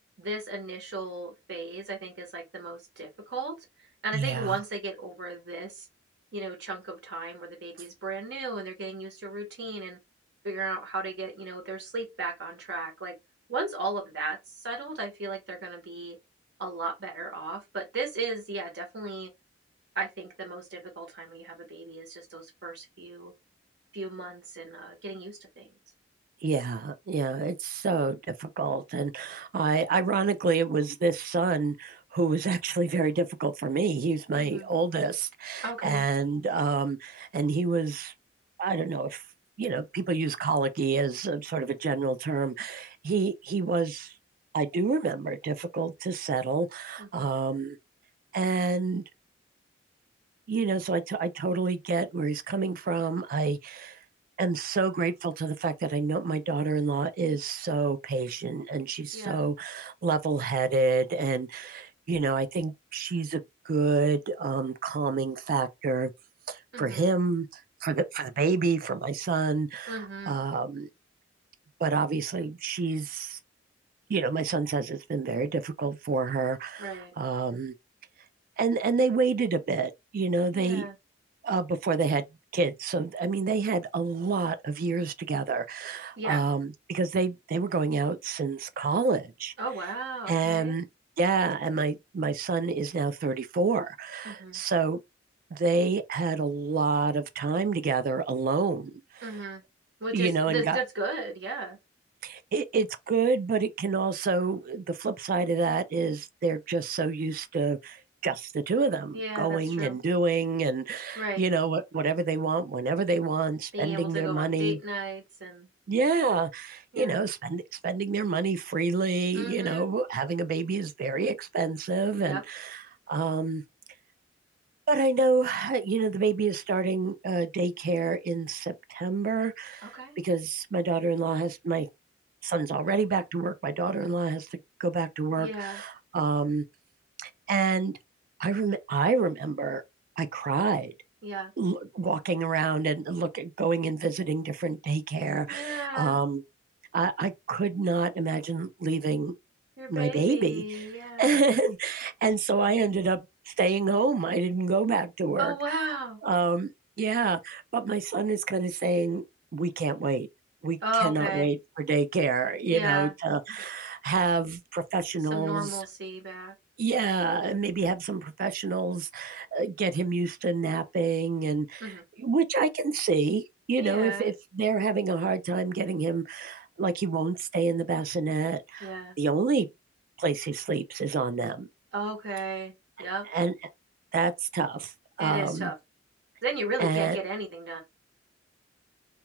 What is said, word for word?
this initial phase, I think, is like the most difficult. And I think Yeah. once they get over this, you know, chunk of time where the baby's brand new and they're getting used to a routine and figuring out how to get, you know, their sleep back on track, like once all of that's settled, I feel like they're going to be a lot better off. But this is, yeah, definitely, I think the most difficult time when you have a baby is just those first few few months and uh, getting used to things. Yeah, yeah, it's so difficult, and I ironically, it was this son who was actually very difficult for me. He's my Hmm. oldest, Okay. and, um, and he was I don't know if, you know, people use colicky as a sort of a general term. He he was, I do remember, difficult to settle, Hmm. um, and, you know, so I to I totally get where he's coming from. I am so grateful to the fact that I know my daughter-in-law is so patient and she's Yeah. so level-headed, and, you know, I think she's a good, um, calming factor for Hmm. him, for the for the baby, for my son, Hmm. um, but obviously she's you know, my son says it's been very difficult for her, Right. um, and and they waited a bit, you know, they Yeah. uh, before they had kids, so, I mean, they had a lot of years together, Yeah. um, because they they were going out since college, Oh, wow. Okay. and yeah, and my my son is now thirty-four, Mhm. so they had a lot of time together alone, Mhm. Which you is know, and that's got that's good, yeah. it it's good, but it can also the flip side of that is they're just so used to just the two of them Yeah, that's going true. and doing and, you Right. know, what whatever they want, whenever they want, Being able spending to their go on money. date nights and Yeah, you yeah. know, spend spending their money freely, you Mhm. know, having a baby is very expensive, and, Yep. um but I know, you know, the baby is starting, uh, daycare in September Okay. because my daughter-in-law has my son's already back to work, my daughter-in-law has to go back to work, Yeah. um, and I rem I remember I cried Yeah. l walking around and looking going and visiting different daycare, Yeah. um, I I could not imagine leaving Your my baby, baby, yeah. and and so I ended up staying home, I didn't go back to Oh, work, wow. um, yeah, but my son is kinda saying, "We can't wait. We Oh, cannot okay. wait for daycare," you know, Yeah. to have Some professionals. normalcy back. Yeah, and maybe have some professionals, uh, get him used to napping and Mhm. which I can see, you know, if Yeah. if they're having a hard time getting him like, he won't stay in the bassinet, Yeah. the only place he sleeps is on them, Okay. Yep. and that's tough, It is um, tough. Then you really can't and get anything done.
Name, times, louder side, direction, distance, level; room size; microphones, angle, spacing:
voice 1, 0.2-3.6 4.0-5.9 6.3-10.0 10.4-13.1 13.5-16.2 16.6-19.3 19.9-23.3 23.9-25.7 34.3-34.7 35.6-36.0 47.0-47.3 59.1-59.4 66.7-67.2 69.9-70.4 76.8-77.1 80.5-80.9 86.2-86.4 89.6-90.7 94.2-94.6 99.2-99.6 100.0-101.8 109.1-110.0 111.2-111.4 113.7-115.7 116.9-117.2 119.3-119.9 122.2-122.4 129.8-130.2 135.4-135.8 141.2-141.5 145.5-146.2 149.8-151.3 155.4-156.2 160.8-161.5 162.7-163.1 165.3-166.6 171.8-172.0 173.8-174.3 178.8-179.1 181.9-182.7 183.0-183.3 185.2-185.7 186.4-187.8, right 3 dB, 65° right, 0.9 m, -34 dB
voice 2, 4.1-4.6 26.4-38.1 38.6-39.2 39.6-44.1 44.5-47.8 48.3-49.0 50.5-54.0 54.4-66.1 66.5-70.9 71.8-73.4 74.1-77.7 78.6-80.9 81.4-82.2 82.5-89.5 90.3-90.9 91.2-95.0 95.5-99.3 100.1-100.8 102.2-114.8 115.9-122.8 123.1-123.6 124.9-131.9 132.4-136.6 137.2-138.0 138.4-139.8 140.2-140.9 141.6-146.4 146.9-149.3 149.9-150.8 151.2-156.0 156.2-156.7 157.0-159.2 159.5-160.3 160.6-165.8 166.8-171.9 172.2-178.9 179.2-179.7 180.2-181.7 183.3-183.5 184.1-184.9 185.2-185.7 186.8-187.2, right 4 dB, 50° right, 0.3 m, -28 dB
2.3 x 2.2 x 2.9 m
head